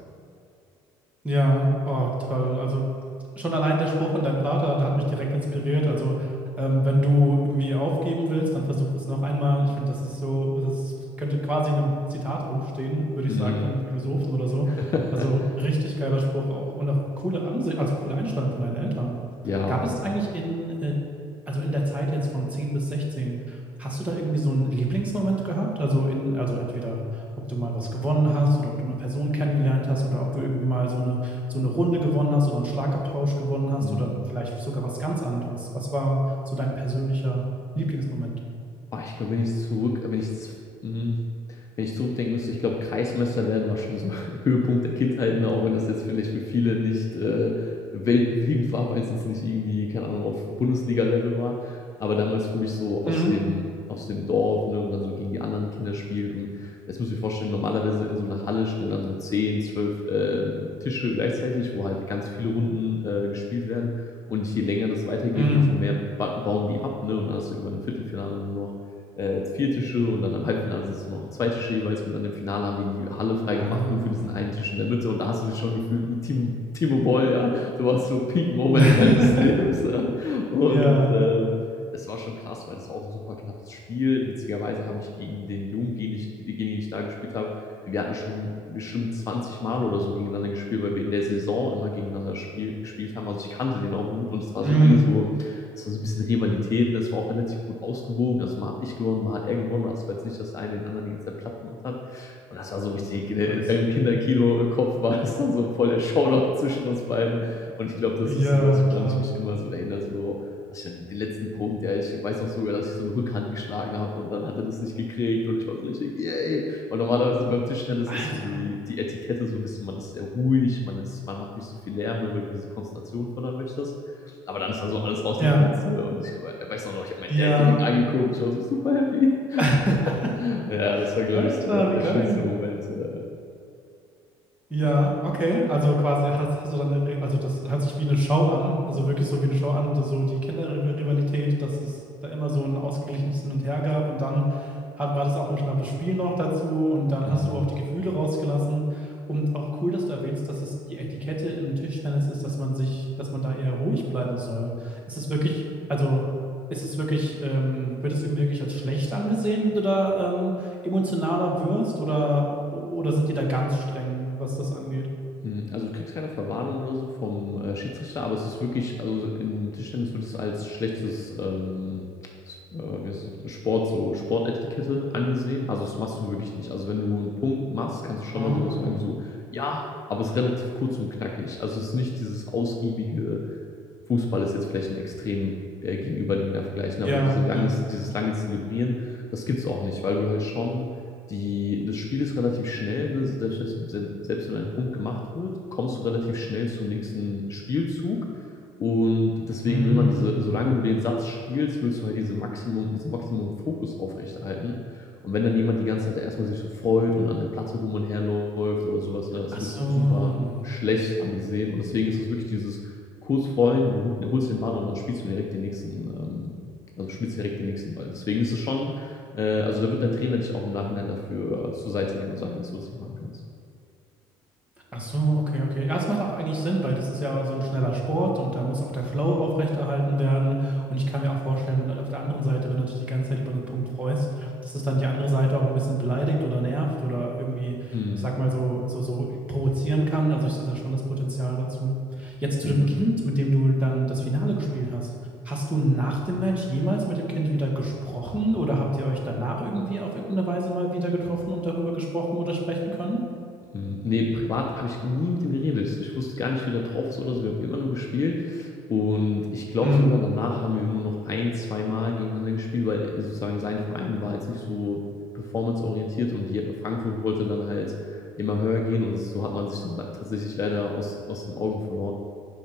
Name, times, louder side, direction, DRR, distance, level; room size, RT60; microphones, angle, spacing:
voice 1, 1.2-2.9 3.4-10.9 11.2-14.9 15.2-19.1 19.7-20.9 21.5-36.2 36.5-37.4 37.8-38.4 53.1-53.3 65.3-65.7 73.6-74.3 78.7-79.5 80.7-81.1 94.6-95.0 108.3-109.3 118.1-118.6 125.4-125.6 127.3-127.8 129.6-129.9 131.3-132.4 134.7-142.0 142.2-155.6 155.9-156.2 156.7-162.5 162.7-165.1 178.3-179.0 187.0-187.7 199.6-200.5 209.5-210.6 224.9-245.1 245.5-253.2 259.8-260.1, equal, 15° right, -1 dB, 1.6 m, -25 dB
voice 2, 13.3-13.7 14.7-15.3 19.4-19.9 33.8-34.1 38.9-40.6 40.8-41.2 41.5-53.6 53.9-63.9 64.3-68.7 69.2-81.6 81.9-87.5 87.9-101.2 101.6-110.4 110.7-123.9 124.3-129.7 130.4-133.2 134.8-135.1 147.2-147.7 165.4-172.1 172.5-183.4 184.1-185.6 185.8-190.9 191.3-198.2 198.8-210.3 210.6-212.9 213.2-216.5 217.0-223.4 237.9-238.3 242.6-242.9 253.7-265.1 265.3-272.1, left 3 dB, 35° left, 1 dB, 0.8 m, -27 dB
7.2 x 5.6 x 6.0 m, 2.5 s
cardioid pair, 130°, 10 cm